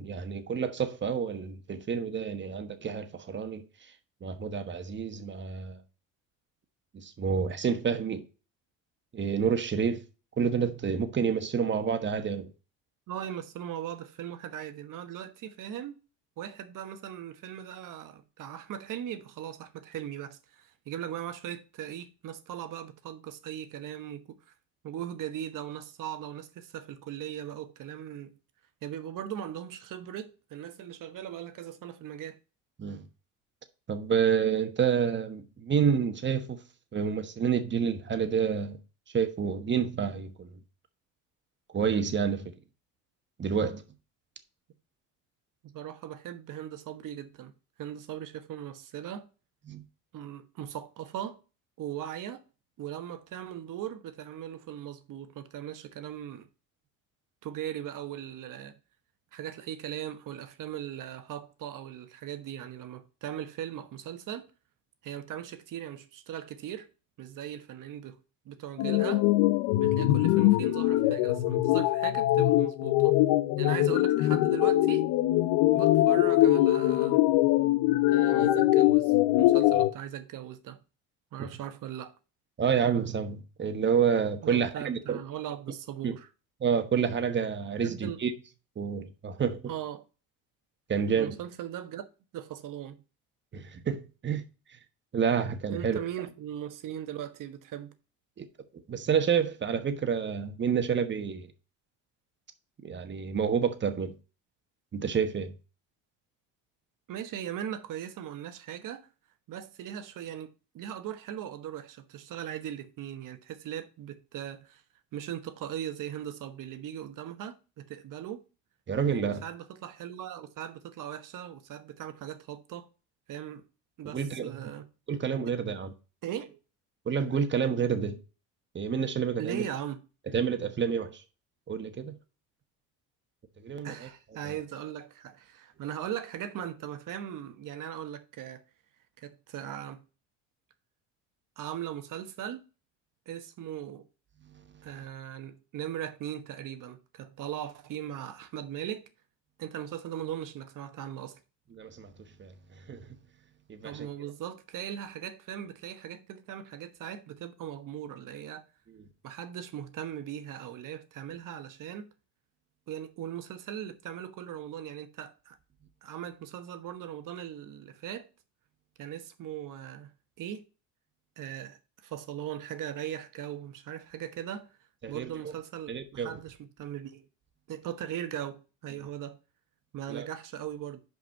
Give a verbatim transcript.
يعني كلك صف أول في الفيلم ده، يعني عندك يحيى الفخراني مع محمود عبد العزيز، مع اسمه حسين فهمي، إيه، نور الشريف، كل دول ممكن يمثلوا مع بعض عادي أوي. اه يمثلوا مع بعض في فيلم واحد عادي، انما دلوقتي فاهم، واحد بقى مثلا الفيلم ده بتاع احمد حلمي يبقى خلاص احمد حلمي بس، يجيب لك بقى معاه شويه ايه ناس طالعه بقى بتهجص اي كلام، وجو- وجوه جديده وناس صاعده وناس لسه في الكليه بقى والكلام، يعني بيبقوا برضو ما عندهمش خبره الناس اللي شغاله بقى لها كذا سنه في المجال. مم. طب آه، أنت مين شايفه في ممثلين الجيل الحالي ده، شايفه ينفع يكون كويس يعني في ال- دلوقتي؟ بصراحه بحب هند صبري جدا، هند صبري شايفها ممثله م- مثقفة وواعية، ولما بتعمل دور بتعمله في المظبوط، ما بتعملش كلام تجاري بقى والحاجات لأي كلام أو الأفلام الهابطة أو الحاجات دي. يعني لما بتعمل فيلم أو مسلسل هي ما بتعملش كتير، يعني مش بتشتغل كتير مش زي الفنانين ب- بتوع جيلها، بتلاقي كل فين وفين ظاهرة في حاجة، بس لما بتظهر في حاجة بتبقى مظبوطة. يعني عايز أقولك لحد دلوقتي بتفرج على آه، عايز أتجوز، المسلسل اللي هو بتاع عايز أتجوز ده، معرفش عارفه ولا لأ. اه يا عم سامو، اللي هو اللي هو كل بتاع حاجة بتاع ولا عبد الصبور. اه كل حلقة عريس بجد ال- جديد و... اه كان جامد. المسلسل ده بجد فصلان. لا كان انت حلو. مين في الممثلين دلوقتي بتحبه؟ بس أنا شايف على فكرة منة شلبي يعني موهوب أكتر منه، أنت شايف إيه؟ ماشي، هي منة كويسة ما قلناش حاجة، بس ليها شوية يعني ليها أدوار حلوة وأدوار وحشة، بتشتغل عادي الاتنين، يعني تحس إن هي بت مش انتقائية زي هند صبري، اللي بيجي قدامها بتقبله. يا راجل لا. وساعات بتطلع حلوة وساعات بتطلع وحشة وساعات بتعمل حاجات هابطة، فاهم؟ قول بس كلام، آه، قول كلام غير ده يا عم. ايه؟ بقول لك قول كلام غير ده. هي منة شلبي كانت ليه عملت، يا عم؟ كانت عملت أفلام إيه وحشة؟ قول لي كده. تقريبا ما فيهاش حاجة. عايز اقول لك ح- ما انا هقول لك حاجات ما انت ما فاهم، يعني انا اقول لك آه، كانت آه، عامله مسلسل اسمه آه، نمرة اتنين تقريبا، كانت طالعه فيه مع احمد مالك. انت المسلسل ده ما اظنش انك سمعت عنه اصلا. ده ما سمعتوش فعلا. يبقى طب عشان ما كده. بالظبط تلاقي لها حاجات، فاهم؟ بتلاقي حاجات كده تعمل حاجات ساعات بتبقى مغموره، اللي هي مم. محدش مهتم بيها او اللي هي بتعملها علشان يعني. والمسلسل اللي بتعمله كل رمضان، يعني انت عملت مسلسل برضه رمضان اللي فات كان اسمه آه، ايه آه، فصلان حاجة ريح جو مش عارف حاجة كده، تغيير برضه جو. المسلسل تغيير جو. محدش مهتم بيه. اه تغيير جو، ايوه هو ده، ما لا نجحش قوي برضه.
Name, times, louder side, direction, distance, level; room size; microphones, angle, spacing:
voice 1, 0.0-3.7 4.2-5.8 6.9-8.3 9.1-10.0 10.4-12.5 32.8-33.1 33.9-36.6 36.9-38.8 39.1-40.5 41.7-42.5 43.4-43.8 49.7-49.8 81.4-81.5 82.6-85.2 86.0-86.2 86.6-88.3 88.8-89.6 90.9-91.4 93.5-94.4 95.1-96.0 98.4-98.5 98.9-101.5 102.8-104.1 104.9-105.5 118.9-119.4 124.1-124.7 125.1-125.9 127.1-128.2 128.7-129.7 130.3-131.2 131.7-132.2 133.6-134.1 134.4-134.5 151.8-152.1 152.4-152.5 152.9-153.1 153.7-154.1 175.0-175.5 175.9-176.4 180.1-180.3, right 7 dB, 30° right, 1.2 m, -29 dB
voice 2, 13.1-15.9 16.4-24.5 24.8-28.4 28.8-32.4 45.7-49.3 50.1-51.4 51.8-52.4 52.8-56.5 57.4-58.8 59.3-64.5 65.0-66.9 67.2-68.2 68.4-69.3 69.8-73.2 73.6-75.1 75.7-77.3 78.1-80.8 81.3-82.1 84.4-86.3 87.8-88.2 89.7-90.0 91.1-92.1 92.3-93.0 95.7-97.9 107.1-109.1 109.5-114.8 115.1-118.4 119.1-122.9 123.3-123.6 124.0-124.8 126.2-126.6 129.4-130.0 133.8-138.6 139.2-140.0 141.6-142.6 143.3-144.1 144.8-149.1 149.6-151.4 153.8-158.6 159.2-162.1 162.9-165.6 166.0-168.3 169.0-170.1 170.4-170.7 171.4-174.7 175.1-177.3 177.7-179.4 179.9-181.0, right 10 dB, 55° right, 1.2 m, -39 dB
sound 1, 68.8-79.9, left 15 dB, 75° left, 0.7 m, -23 dB
5.4 x 5.3 x 5.3 m
supercardioid pair, 95°, 38 cm